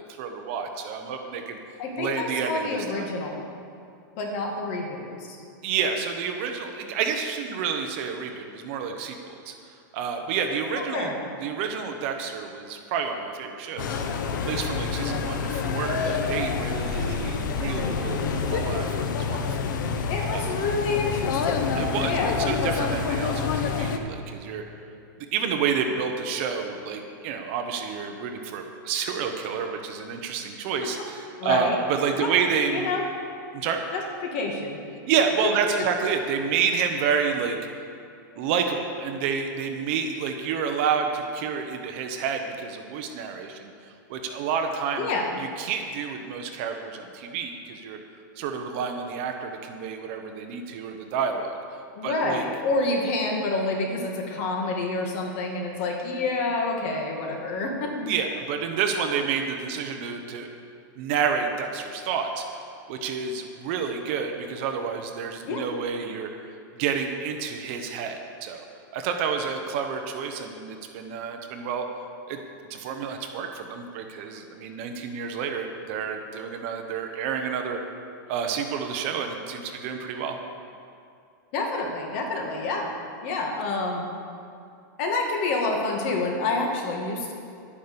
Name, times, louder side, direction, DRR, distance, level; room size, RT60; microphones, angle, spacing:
voice 1, 0.0-1.6 2.0-2.7 2.9-3.1 5.6-9.5 9.9-11.1 11.4-14.1 14.5-19.5 20.3-20.5 21.7-24.6 25.3-32.9 33.5-33.8 35.1-37.6 38.4-43.7 44.1-45.1 45.4-48.0 48.4-51.5 52.0-52.4 58.0-60.5 61.0-62.6 62.9-66.3 66.8-68.6 68.9-71.9 72.3-72.4 72.7-77.8 78.3-80.4, right 6 dB, 35° right, 4 dB, 1.0 m, -29 dB
voice 2, 1.8-3.4 4.2-5.4 10.8-11.3 20.1-22.5 31.4-31.8 32.2-32.4 32.7-33.1 33.9-34.8 45.0-45.4 52.0-58.0 65.5-65.6 81.5-82.9 83.2-84.0 85.0-87.3, left 3 dB, 35° left, 1 dB, 2.0 m, -28 dB
sound 1, 13.8-24.0, left 5 dB, 65° left, 1.1 m, -27 dB
11.0 x 10.0 x 6.9 m, 2.4 s
supercardioid pair, 175°, 11 cm